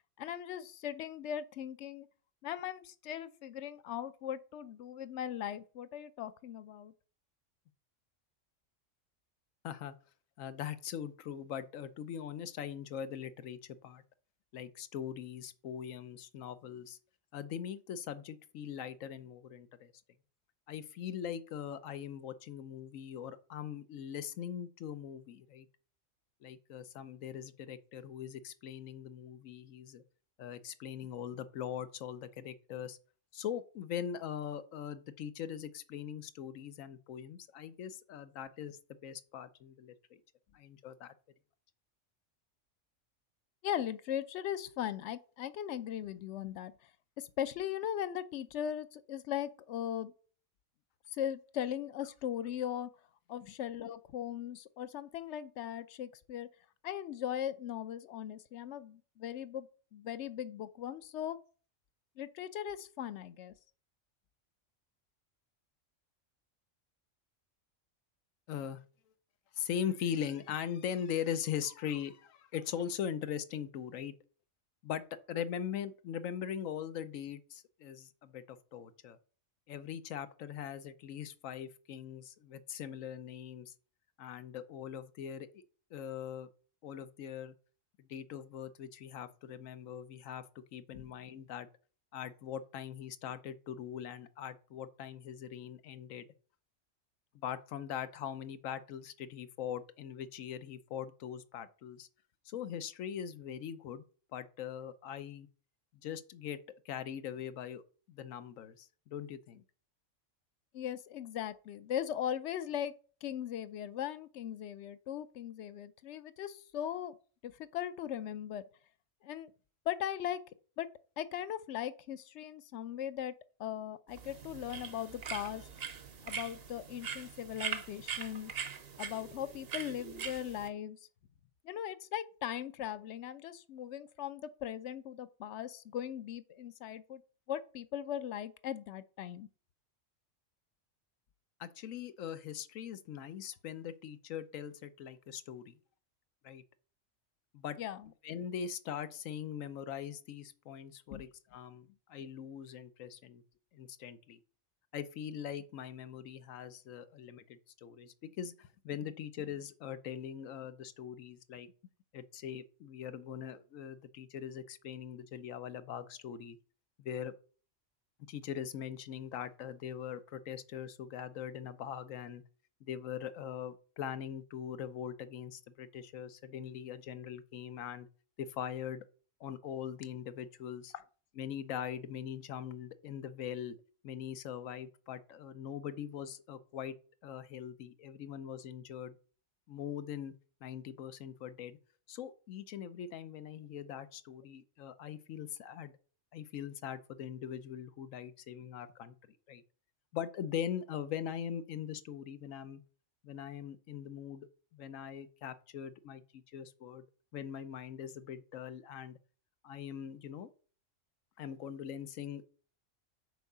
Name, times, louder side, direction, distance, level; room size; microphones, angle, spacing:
voice 1, 0.2-2.1 2.4-6.9 43.6-46.9 47.2-50.1 51.1-52.9 53.3-56.5 56.8-61.4 62.2-63.5 90.9-91.1 110.7-112.9 113.2-117.2 117.4-118.6 119.2-119.5 119.9-120.4 120.8-123.3 123.6-125.6 126.2-128.5 129.0-131.0 131.6-137.2 137.5-139.5 147.8-148.1 151.1-151.2 180.9-181.0, left 10 dB, 65° left, 0.9 m, -39 dB
voice 2, 9.6-10.0 10.4-14.0 14.5-17.0 17.3-19.9 20.7-25.7 26.4-30.0 30.4-33.0 33.3-40.2 40.5-41.1 53.4-53.5 68.5-68.8 69.5-74.1 74.8-79.2 79.7-83.7 84.2-85.6 85.9-86.5 86.8-87.5 88.0-91.7 92.1-96.3 97.3-102.1 102.4-104.0 104.3-105.5 106.0-107.8 108.1-109.6 141.6-145.8 146.4-146.6 147.5-147.8 148.2-153.4 153.7-154.4 154.9-161.7 162.1-166.6 167.0-167.3 168.3-172.4 172.8-178.1 178.4-179.0 179.4-180.9 181.4-183.8 184.0-187.0 187.2-189.2 189.7-190.3 190.6-191.8 192.1-195.9 196.3-199.1 199.5-199.6 200.1-202.8 203.2-204.5 204.7-207.1 207.3-209.2 209.6-210.5 211.4-212.5, left 9 dB, 85° left, 1.1 m, -41 dB
sound 1, 124.1-130.7, right 7 dB, 55° right, 1.0 m, -42 dB
6.3 x 4.7 x 6.7 m
omnidirectional pair, 1.3 m